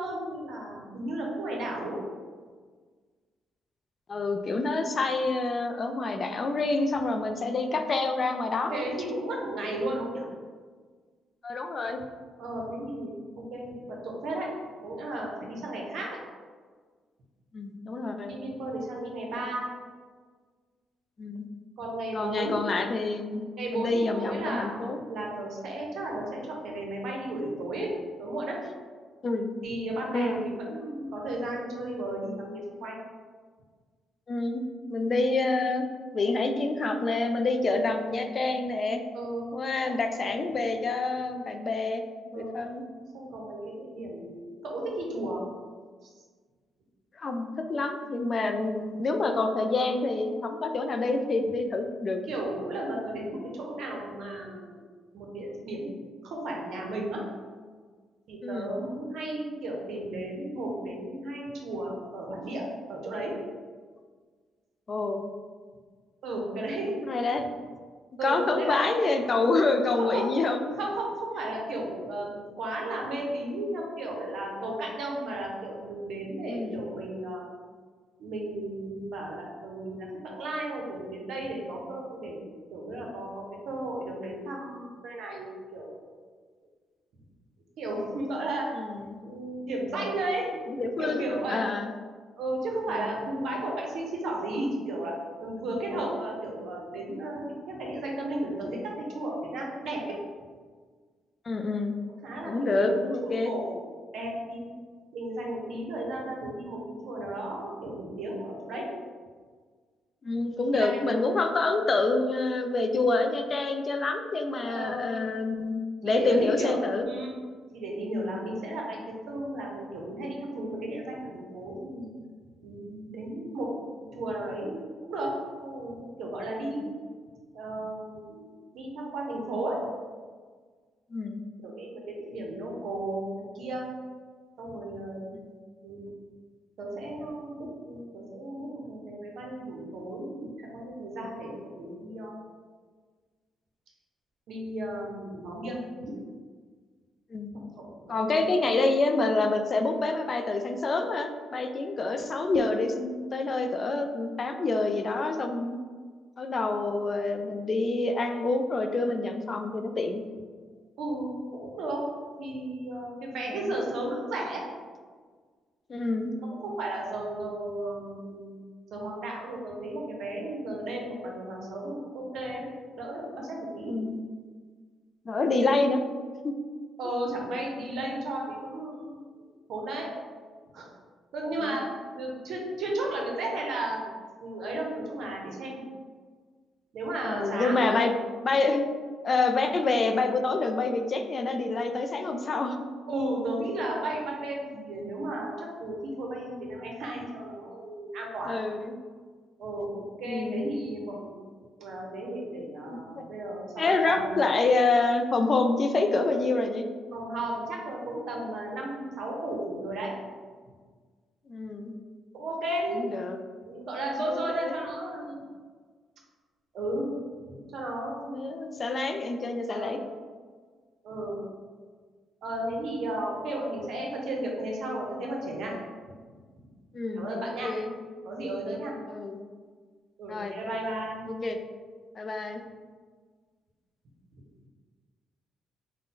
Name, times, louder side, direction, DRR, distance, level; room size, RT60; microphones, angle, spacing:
voice 1, 0.0-2.1 8.7-10.2 12.4-14.5 14.8-16.2 18.3-19.7 21.8-22.7 23.6-27.9 28.2-28.6 29.6-33.0 37.6-37.9 39.1-39.6 39.8-39.9 40.2-40.4 42.3-42.7 43.1-45.4 52.3-54.8 55.1-57.2 58.3-63.4 66.2-67.0 68.2-68.9 70.0-70.3 70.8-77.4 78.2-85.9 87.8-88.7 89.2-90.4 91.0-91.7 92.4-95.1 95.4-100.2 102.2-102.9 103.2-103.8 104.1-104.7 105.1-108.9 110.7-111.3 114.6-115.1 116.0-116.7 117.1-117.3 117.7-122.1 122.6-123.7 124.1-125.3 125.6-126.9 127.5-128.5 128.7-129.8 131.6-133.9 134.6-135.3 135.8-136.1 136.8-142.4 144.5-146.2 147.5-148.3 161.0-162.0 162.4-164.6 166.5-168.6 168.9-172.7 173.0-174.0 177.0-179.2 179.7-180.1 180.7-180.8 181.3-181.8 182.1-184.1 184.4-185.8 186.9-188.0 193.1-198.5 199.6-201.3 201.8-204.3 207.1-210.1 210.7-210.8 212.3-213.0 213.6-215.4 216.7-217.1 217.5-219.4 219.7-219.9 221.0-221.4 222.4-225.8 226.0-226.2 226.6-226.7 227.1-227.7 228.2-228.9 230.2-231.2 234.3-234.4, right 1 dB, 75° right, -1 dB, 0.8 m, -34 dB
voice 2, 4.1-8.8 11.4-12.0 17.5-18.3 21.2-21.5 22.1-23.4 23.7-25.0 29.2-29.5 30.1-30.5 34.3-34.6 34.9-35.8 36.1-39.0 39.5-42.0 42.3-42.8 47.2-52.2 58.4-58.7 64.9-65.2 67.0-67.4 68.2-70.6 76.5-76.8 88.7-89.2 90.7-91.9 92.9-93.2 95.9-96.0 101.5-102.0 102.4-103.5 110.2-117.1 118.1-118.5 131.1-131.4 147.3-147.5 148.1-155.8 156.4-160.2 163.5-163.7 165.9-166.3 173.9-174.2 175.3-176.0 176.4-176.5 181.6-181.8 187.2-188.1 188.4-188.8 189.2-192.8 198.5-199.0 200.3-200.6 202.9-203.2 203.8-206.9 211.5-211.9 212.9-213.4 214.2-214.7 218.3-220.0 226.9-227.3 227.6-227.9 229.1-229.4 230.3-230.6 231.3-231.6 232.2-232.6, left 3 dB, 40° left, 6 dB, 0.3 m, -27 dB
3.8 x 2.1 x 3.8 m, 1.6 s
cardioid pair, 90°, 0 cm